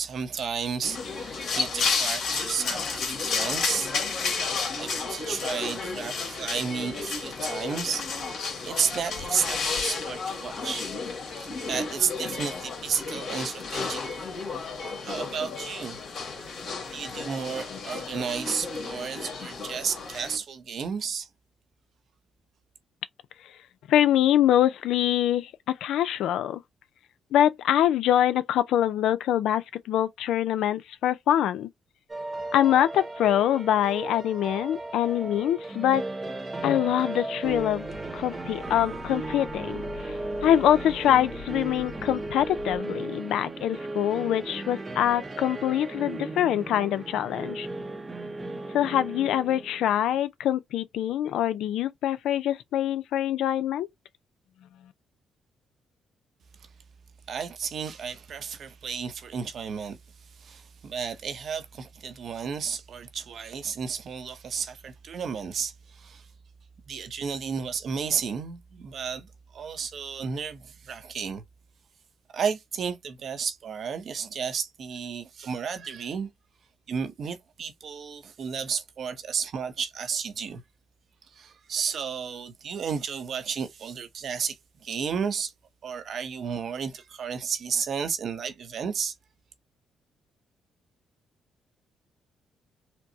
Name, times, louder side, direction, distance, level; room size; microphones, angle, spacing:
voice 1, 0.0-3.9 4.8-8.1 8.6-10.8 11.4-14.0 15.0-16.0 16.9-21.3 57.3-60.0 60.3-66.3 66.9-71.4 72.3-76.3 76.9-80.6 81.3-85.5 85.8-89.1, right 6 dB, 60° right, 0.7 m, -32 dB
sound 1, 0.8-20.4, left 4 dB, 60° left, 1.6 m, -32 dB
voice 2, 23.9-26.6 27.3-31.7 32.5-36.0 36.6-37.9 38.1-39.8 40.1-40.2 40.4-47.7 48.7-53.9, left 11 dB, 80° left, 0.4 m, -24 dB
sound 2, 32.1-50.2, right 2 dB, 20° right, 0.7 m, -36 dB
sound 3, 37.4-42.8, left 6 dB, 25° left, 1.6 m, -45 dB
4.4 x 2.0 x 2.8 m
cardioid pair, 90°, 0 cm